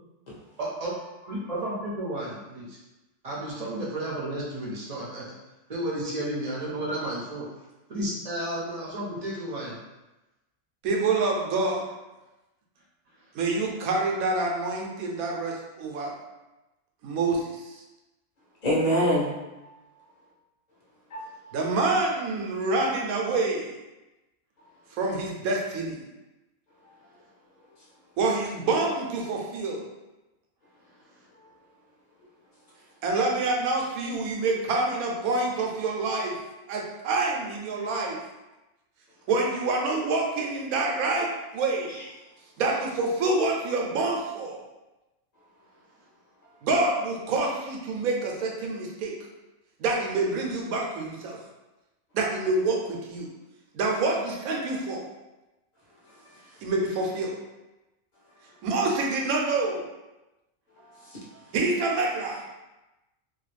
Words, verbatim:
Uh, uh, Papa, pray for why, please. I've been stopping the prayer for the next two minutes. So nobody's hearing me. I don't know whether my phone. Please, um, also take it why. People of God, may you carry that anointing that rests over Moses. Amen. The man running away from his destiny, what he's born to fulfill. And let me announce to you, you may come in a point of your life, a time in your life, when you are not walking in that right way, that will fulfill what you are born for. God will cause you to make a certain mistake, that He may bring you back to Himself, that He may walk with you, that what He sent you for, it may be fulfilled. Moses did not know. He is a murderer.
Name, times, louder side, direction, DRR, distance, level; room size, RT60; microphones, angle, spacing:
voice 1, 0.6-0.9 1.3-2.8 3.2-5.4 5.7-7.5 7.9-9.8, right 1 dB, 45° right, -5 dB, 0.5 m, -32 dB
voice 2, 10.8-11.8 13.3-16.1 17.0-17.8 21.5-23.7 24.9-26.0 28.2-29.9 33.0-36.4 36.7-38.2 39.3-41.3 41.5-42.0 42.6-44.7 46.6-49.1 49.8-51.4 52.1-53.3 53.7-55.1 56.6-57.4 58.6-59.8 61.5-62.4, right 3 dB, 90° right, 0 dB, 1.1 m, -27 dB
voice 3, 18.6-19.3 19.6-19.7 21.1-21.6 24.6-24.7 26.8-27.0 27.8-27.9 41.9-42.0 46.4-46.5 56.0-56.6 60.8-61.5, equal, 40° left, -5 dB, 0.6 m, -29 dB
2.6 x 2.4 x 3.2 m, 1.0 s
omnidirectional pair, 1.5 m